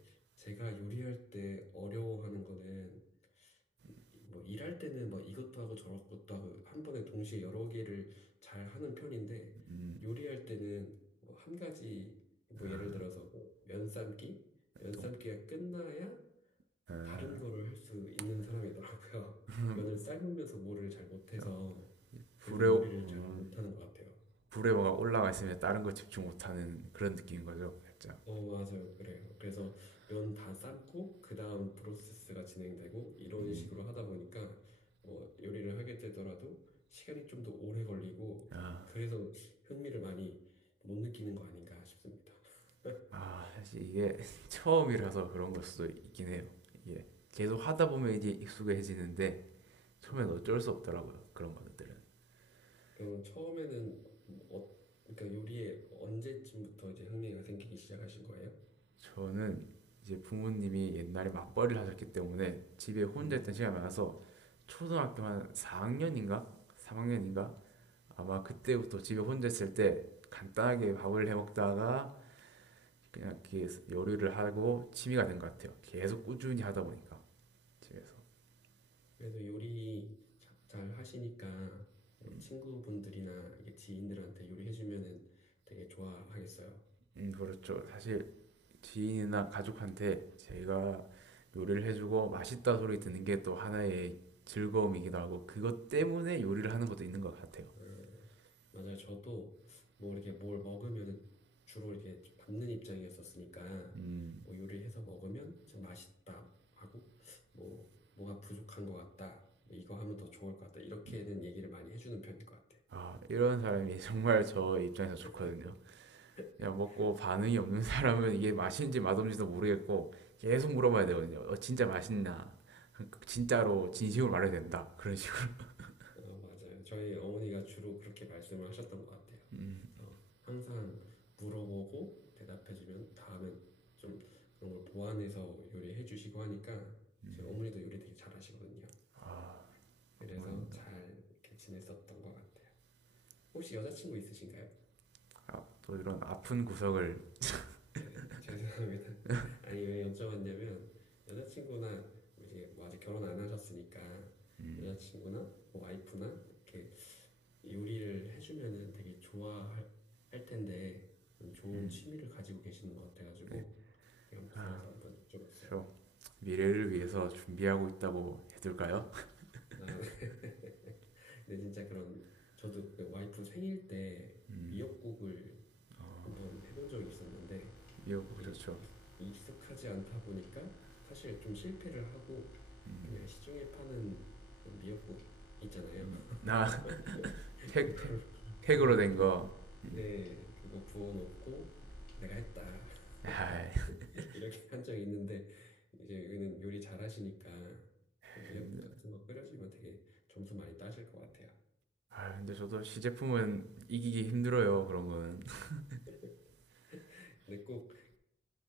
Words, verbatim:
제가 요리할 때 어려워하는 거는 뭐 일할 때는 뭐 이것도 하고 저것도 하고 한 번에 동시에 여러 개를 잘 하는 편인데 음. 요리할 때는 뭐 한 가지 뭐 아. 예를 들어서 뭐 면 삶기? 면 삶기가 끝나야 아. 다른 거를 할 수 있는 사람이더라고요. 면을 삶으면서 뭐를 잘 못해서 불에 요리를 잘 못하는 것 같아요. 불에 뭐가 올라가 있으면 다른 거 집중 못하는 그런 느낌인 거죠, 살짝. 어 맞아요, 그래요. 그래서 면 다 삶고 그 다음 프로세스가 진행되고 이런 음. 식으로 하다 보니까 뭐 요리를 하게 되더라도 시간이 좀 더 오래 걸리고 아. 그래서 흥미를 많이 못 느끼는 거 아닌가 싶습니다. 아, 사실 이게 처음이라서 그런 걸 수도 있긴 해요. 이게 계속 하다 보면 이제 익숙해지는데 처음엔 어쩔 수 없더라고요, 그런 것들은. 그럼 처음에는 어, 그러니까 요리에 언제쯤부터 이제 흥미가 생기기 시작하신 거예요? 저는 이제 부모님이 옛날에 맞벌이를 하셨기 때문에 집에 혼자 있던 시간이 많아서 초등학교 한 사 학년인가? 삼 학년인가? 아마 그때부터 집에 혼자 있을 때 간단하게 밥을 해 먹다가 그냥 이렇게 요리를 하고 취미가 된 것 같아요. 계속 꾸준히 하다 보니까 집에서. 그래도 요리 잘 하시니까 음. 친구분들이나 지인들한테 요리해주면은 되게 좋아하겠어요. 음, 그렇죠. 사실 지인이나 가족한테 제가 요리를 해주고 맛있다 소리 듣는 게 또 하나의 즐거움이기도 하고 그것 때문에 요리를 하는 것도 있는 것 같아요. 음, 맞아요. 저도 뭐 이렇게 뭘 먹으면 주로 이렇게 받는 입장이었었으니까 음. 뭐 요리해서 먹으면 좀 맛있다 하고 뭐 뭐가 부족한 것 같다, 이거 하면 더 좋을 것 같다, 이렇게는 얘기를 많이 해주는 편인 것 같아요. 아, 이런 사람이 정말 저 입장에서 좋거든요. 그냥 먹고 반응이 없는 사람은 이게 맛있는지 맛없는지도 모르겠고 계속 물어봐야 되거든요. 어, 진짜 맛있나? 진짜로 진심으로 말해야 된다, 그런 식으로. 어, 맞아요. 저희 어머니가 주로 그렇게 말씀을 하셨던 것 같아요. 음. 어, 항상 물어보고 대답해주면 다음엔 좀 그런 걸 보완해서 요리해 주시고 하니까 음. 저희 어머니도 요리 되게 잘하시거든요. 아, 그래서 음. 잘 이렇게 지냈었던 것 같아요. 혹시 여자친구 있으신가요? 아, 또 이런 아픈 구석을. 네, 죄송합니다. 아니 왜 여쭤봤냐면 여자친구나 이제 뭐 아직 결혼 안 하셨으니까 음. 여자친구나 뭐 와이프나 이렇게 요리를 해주면은 되게 좋아할 할 텐데 좋은 음. 취미를 가지고 계시는 것 같아가지고 네. 그냥 무서워서 아, 한번 여쭤봤어요. 미래를 위해서 준비하고 있다고 해둘까요? 아, 근데 진짜 그런 저도 그 와이프 생일 때 음. 미역국을 어. 한번 해본 적이 있었는데 미역국 그렇죠. 익숙하지 않다 보니까 사실 좀 실패를 하고 음. 그냥 시중에 파는 미역국 있잖아요. 나 팩, 팩으로 된 거. 네, 그거 부어놓고 내가 했다 이렇게 한 적이 있는데 이제 여기는 요리 잘하시니까 미역국 같은 거 끓여주면 되게 점수 많이 따실 것 같아요. 아, 근데 저도 시제품은 이기기 힘들어요, 그런 거는. 근데 꼭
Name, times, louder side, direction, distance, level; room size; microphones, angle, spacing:
voice 1, 0.0-3.0 3.4-3.6 4.1-9.5 10.0-10.9 11.2-12.1 12.5-14.4 14.8-16.2 17.0-21.9 22.4-24.2 28.3-36.6 36.9-43.0 43.3-43.6 50.1-50.3 53.0-54.0 54.3-54.6 55.1-58.5 63.2-63.5 76.5-76.9 79.2-80.1 80.4-81.9 82.2-86.8 97.7-98.3 98.7-101.2 101.7-102.2 102.5-106.5 106.8-107.8 108.2-112.8 115.2-115.5 116.3-116.5 116.9-117.1 126.2-130.1 130.4-132.1 132.4-133.6 134.0-136.9 137.3-138.9 139.4-139.5 139.7-139.8 140.2-142.7 143.5-144.7 148.0-152.0 152.4-154.3 154.8-155.5 155.7-156.4 156.7-157.3 157.6-159.9 160.3-161.0 161.4-163.7 164.3-165.7 169.7-172.2 172.6-174.4 174.7-175.6 175.9-177.7 178.3-178.9 179.2-180.7 181.0-182.6 183.0-184.2 184.6-185.2 185.6-186.5 186.8-187.3 187.6-189.3 189.8-191.7 192.2-193.4 193.9-197.9 198.3-201.6 205.6-205.7 206.1-206.3 206.9-208.2, left 1 dB, 35° left, 1.1 m, -46 dB
voice 2, 16.9-17.3 19.5-19.8 22.4-23.5 24.5-27.7 28.0-28.2 33.5-33.7 38.5-38.9 43.1-46.5 46.9-47.0 47.3-49.4 50.0-51.9 59.0-59.6 60.1-64.2 64.7-66.4 66.8-67.5 68.2-70.0 70.3-72.1 72.4-72.6 73.1-77.2 77.9-78.2 82.3-82.4 87.2-88.2 88.8-94.1 94.5-97.7 103.9-104.4 112.9-115.7 116.2-116.3 116.6-120.1 120.4-126.1 129.5-129.9 137.2-137.5 139.2-139.7 140.4-140.6 145.5-145.6 145.9-148.4 149.3-149.5 154.6-154.9 161.7-162.0 163.5-163.6 164.5-164.9 165.7-165.9 166.4-169.3 169.7-170.0 174.5-174.8 176.0-176.3 178.1-178.8 182.9-183.2 186.0-186.8 187.1-187.2 187.7-188.1 188.6-189.5 189.8-190.0 193.2-193.9 198.2-198.8 202.1-206.0, right 4 dB, 65° right, 0.4 m, -36 dB
sound 1, 176.3-193.6, equal, 60° left, 2.7 m, -54 dB
12.0 x 4.4 x 3.3 m
head